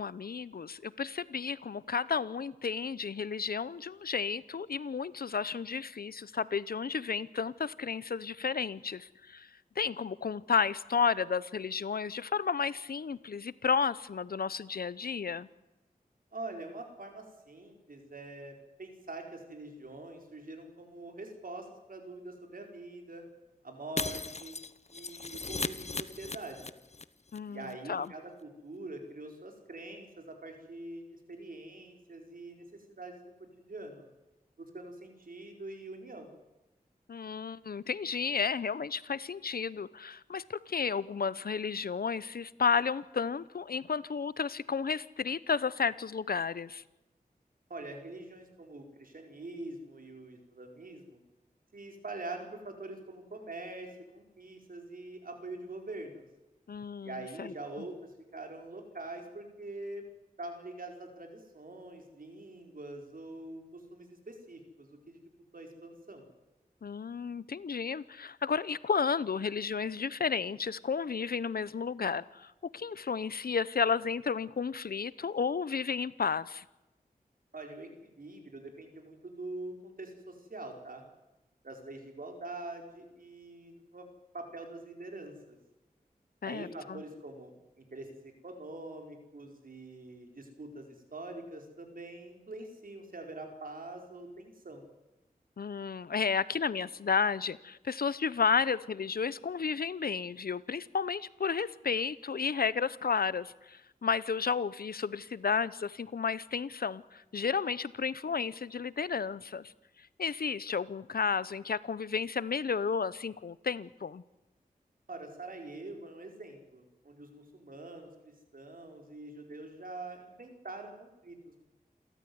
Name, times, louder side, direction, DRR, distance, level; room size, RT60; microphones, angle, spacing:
voice 1, 0.0-9.5 9.8-15.5 27.3-28.1 37.1-46.8 56.7-57.5 66.8-76.6 86.4-87.0 95.6-109.7 110.2-114.2, left 6 dB, 75° left, 18 dB, 0.8 m, -32 dB
voice 2, 16.3-23.3 23.6-24.6 24.9-26.7 27.5-33.2 33.6-34.0 34.6-36.3 47.7-51.2 51.7-56.2 57.0-60.0 60.4-65.2 65.5-66.2 77.5-81.0 81.6-84.0 84.3-85.6 86.5-94.8 115.1-121.6, right 2 dB, 65° right, 4 dB, 4.8 m, -44 dB
Shatter, 24.0-27.0 27.3-27.4 27.7-27.8, left 4 dB, 45° left, 1.0 m, -37 dB
28.5 x 13.5 x 9.6 m, 1.0 s
wide cardioid pair, 65°, 16 cm